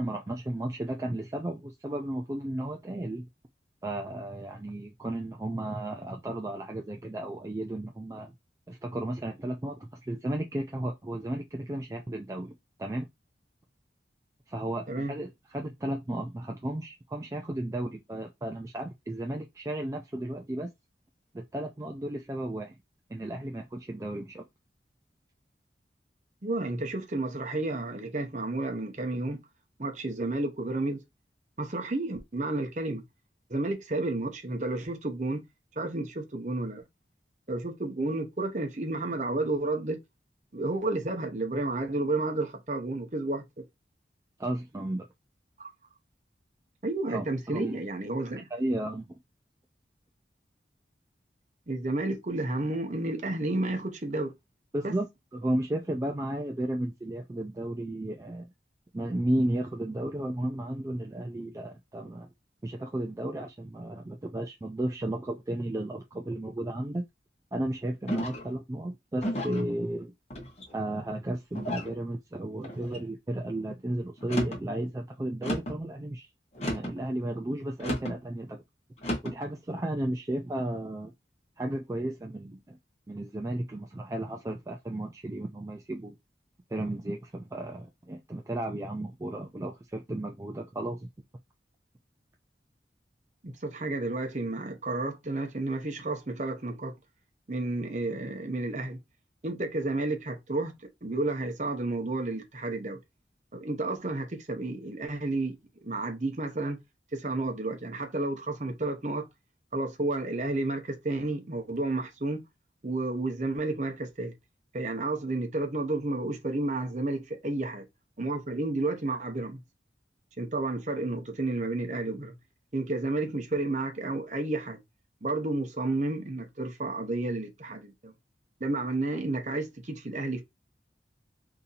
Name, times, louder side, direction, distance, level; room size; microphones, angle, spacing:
voice 1, 0.0-3.3 3.8-8.3 8.7-13.1 14.5-20.7 21.3-22.7 23.1-24.4 44.4-45.1 47.1-47.3 47.5-47.8 48.5-49.1 54.7-55.1 55.3-58.5 58.9-62.3 62.6-67.0 67.5-70.1 70.7-76.3 76.7-78.6 79.2-81.1 81.6-82.8 83.1-86.2 86.7-91.1, right 1 dB, 20° right, 0.3 m, -34 dB
voice 2, 26.4-29.4 29.8-31.0 31.6-33.0 33.5-35.4 35.8-36.8 37.5-40.0 40.5-43.4 45.6-45.7 46.8-48.5 51.7-54.3 54.8-54.9 93.6-96.9 97.5-99.0 99.4-100.7 101.0-103.0 103.5-105.6 105.8-106.8 107.1-109.3 109.7-112.4 112.8-114.3 114.7-117.9 118.2-119.6 120.4-122.4 122.7-124.8 125.2-128.1 128.6-130.4, right 2 dB, 45° right, 0.8 m, -31 dB
sound 1, 68.1-68.5 69.2-69.7 70.3-70.8 71.5-72.0 72.6-73.0 74.2-74.7 75.4-75.8 76.5-77.0 77.8-78.2 79.0-79.4, equal, 35° left, 1.0 m, -33 dB
2.8 x 2.6 x 3.9 m
head